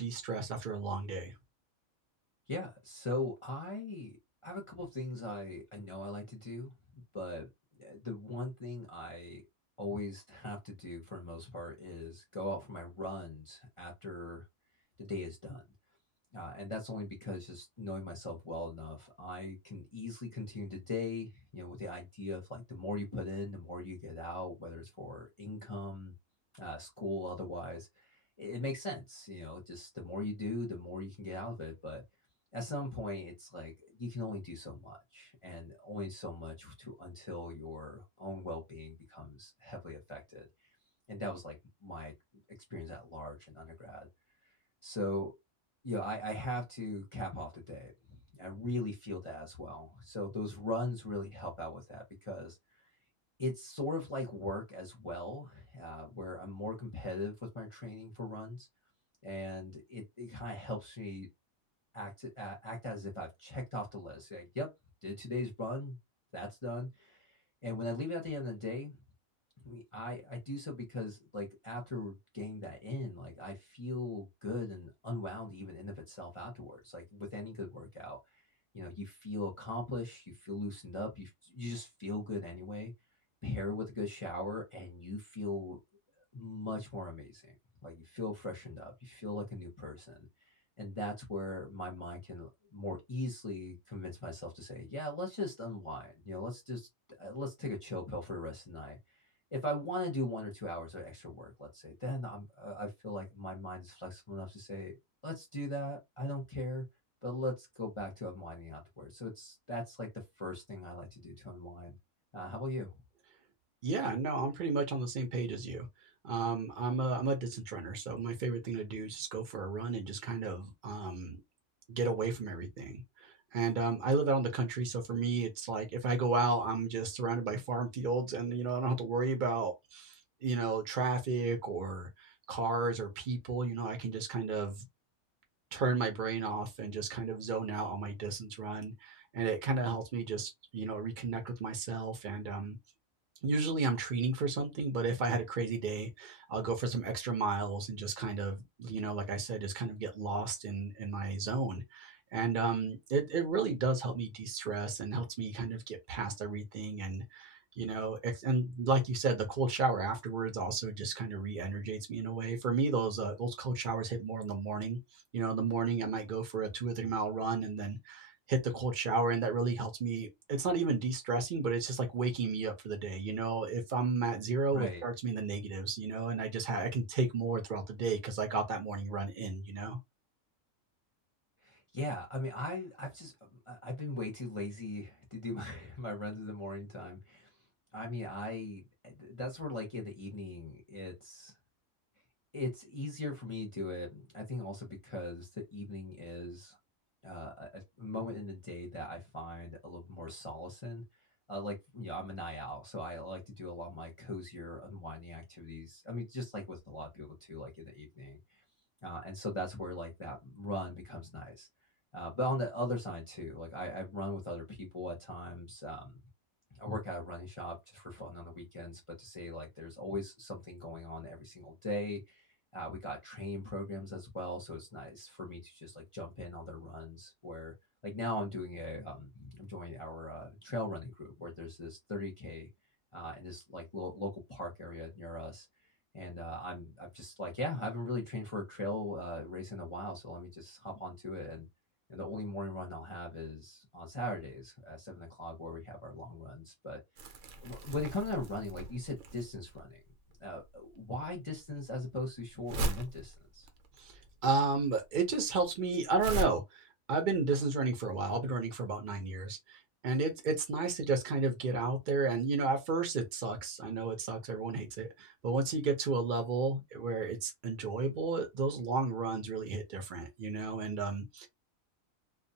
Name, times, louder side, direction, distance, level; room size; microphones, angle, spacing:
voice 1, 0.0-1.3 113.8-115.9 116.2-121.4 121.9-134.8 135.7-142.8 143.4-165.0 165.3-180.0 254.0-271.5, right 4 dB, 50° right, 0.6 m, -33 dB
voice 2, 2.5-4.2 4.4-7.5 7.8-9.4 9.8-14.4 15.0-15.6 16.3-26.1 26.5-32.0 32.5-40.5 41.1-42.1 42.7-44.1 44.8-45.3 45.8-52.6 53.4-58.7 59.2-61.3 61.9-64.7 65.0-66.0 66.3-67.3 67.6-69.0 69.6-78.2 78.7-82.9 83.4-85.8 86.3-87.6 87.8-90.3 90.8-96.9 97.2-99.0 99.5-104.9 105.2-106.9 107.2-112.0 112.3-112.9 174.7-175.0 181.6-187.5 187.9-191.5 192.5-196.8 197.2-201.0 201.5-208.6 209.0-211.7 212.1-216.2 216.7-222.5 222.7-227.7 228.0-232.7 233.1-235.7 236.1-241.7 242.1-247.3 247.6-250.0 250.4-253.7, left 2 dB, 35° left, 0.5 m, -40 dB
Crumpling crinkling, 247.2-256.4, right 2 dB, 90° right, 1.0 m, -39 dB
2.3 x 2.2 x 2.6 m
omnidirectional pair, 1.4 m